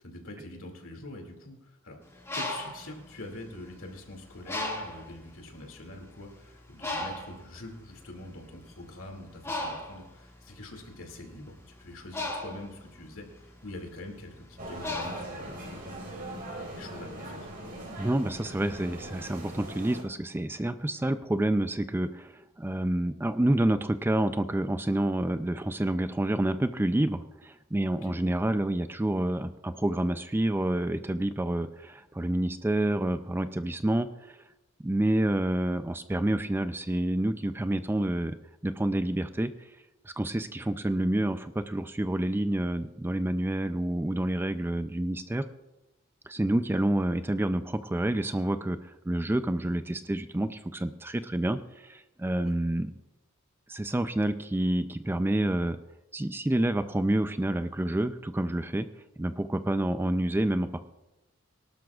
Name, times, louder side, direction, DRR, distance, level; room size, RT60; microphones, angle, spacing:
voice 1, 0.0-2.0 2.3-17.5 28.0-28.1 52.4-52.5, left 1 dB, 75° left, 2 dB, 2.4 m, -45 dB
Bird, 2.1-3.9 4.5-5.2 5.8-6.0 6.2-16.0, left 1 dB, 15° left, 2.0 m, -37 dB
sound 1, 14.6-20.0, right 1 dB, 45° right, 5.0 m, -41 dB
voice 2, 18.0-34.4 34.8-38.4 38.6-39.5 40.1-45.4 46.3-52.9 53.7-55.8 56.1-58.9 59.2-60.8, right 1 dB, 10° right, 11 dB, 0.4 m, -28 dB
23.5 x 12.0 x 2.4 m, 0.99 s
head